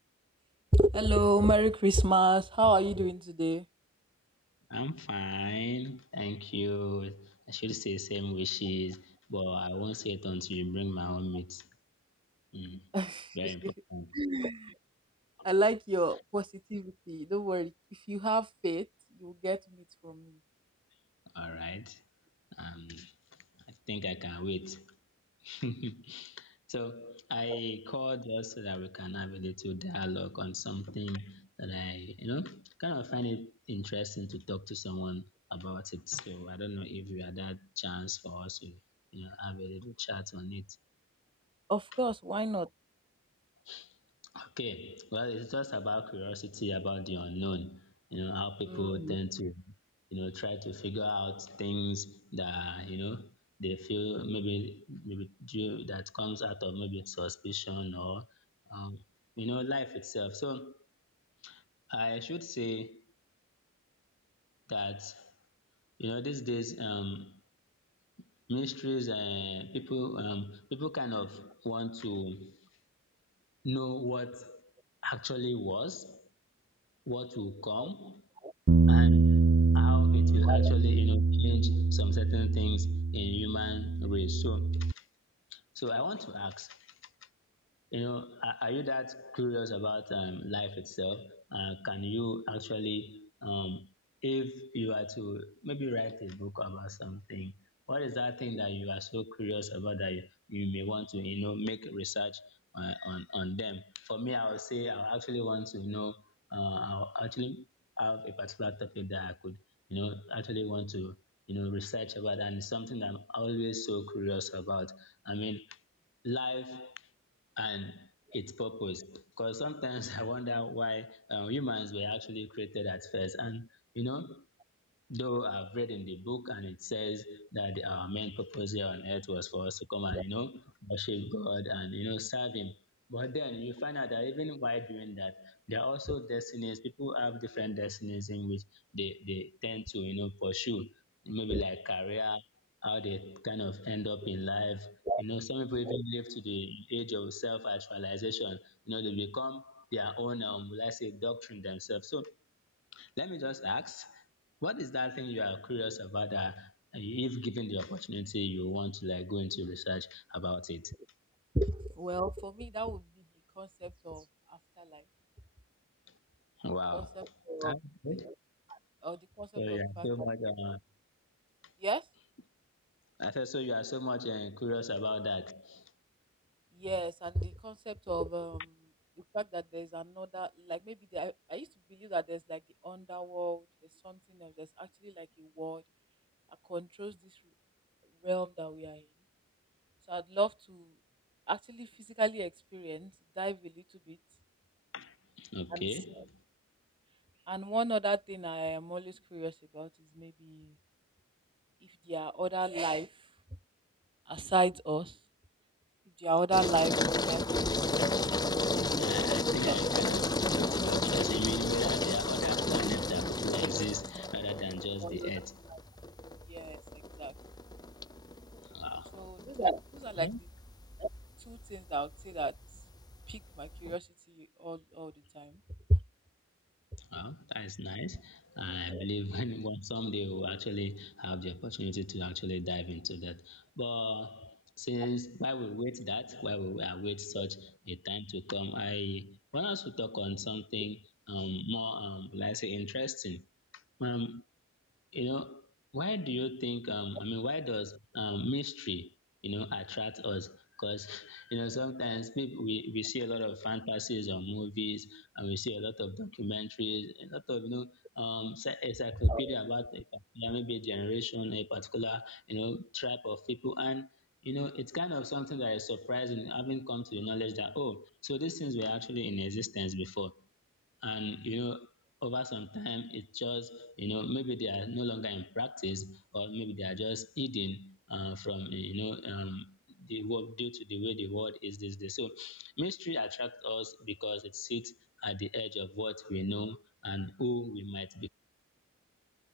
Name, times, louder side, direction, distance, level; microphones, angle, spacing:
voice 1, 0.7-3.7 12.9-13.7 14.1-14.7 15.4-17.7 18.1-18.9 19.2-20.3 27.5-27.6 41.7-42.7 48.7-49.2 77.8-77.9 78.4-78.5 80.4-80.7 130.1-130.2 141.5-141.6 145.1-145.2 145.9-146.0 161.5-163.0 163.6-164.2 164.8-165.0 166.9-167.8 168.3-168.4 168.7-169.5 170.0-170.1 171.8-172.0 176.8-178.6 179.3-181.7 182.0-183.6 184.0-185.8 186.7-187.2 188.2-189.0 190.1-190.8 191.5-191.9 192.2-193.1 193.4-193.7 194.1-194.2 195.7-195.8 197.5-199.9 200.2-200.7 202.1-203.1 204.3-205.1 206.2-207.0 207.3-208.1 209.5-209.8 215.0-215.3 216.5-216.8 217.2-217.3 219.1-220.3 221.0-221.1 221.5-222.5 223.3-224.1 224.4-225.5 225.9-226.0 228.9-229.1 259.2-259.5, right 2 dB, 25° right, 6.9 m, -32 dB
voice 2, 4.7-11.7 12.5-12.8 13.3-14.1 15.4-15.5 21.3-22.0 22.5-23.1 23.9-24.9 25.4-38.8 39.1-40.6 43.7-43.9 44.3-49.6 50.1-53.3 53.6-58.3 58.7-59.0 59.4-60.8 61.4-61.6 61.9-63.0 64.7-65.3 66.0-67.4 68.5-72.6 73.6-74.6 75.0-76.3 77.1-78.2 78.9-85.0 85.5-86.8 87.9-93.9 94.2-97.5 97.9-106.2 106.5-107.6 108.0-109.6 109.9-111.2 111.5-115.8 116.2-117.0 117.6-123.7 123.9-124.4 125.1-132.8 133.1-138.6 138.9-140.9 141.3-142.4 142.8-152.3 152.9-154.2 154.6-160.9 166.6-167.3 167.6-168.3 169.6-170.8 173.2-175.8 194.9-196.3 207.9-215.6 218.7-219.1 220.2-220.4 227.1-243.4 244.0-244.4 245.1-245.6 245.9-249.1 249.4-260.0 260.3-264.1 264.4-270.4 271.0-271.9 272.2-288.3, left 2 dB, 60° left, 7.6 m, -36 dB
Bass guitar, 78.7-84.9, right 4 dB, 65° right, 0.6 m, -25 dB
sound 1, 206.5-224.0, left 2 dB, 20° left, 5.1 m, -33 dB
head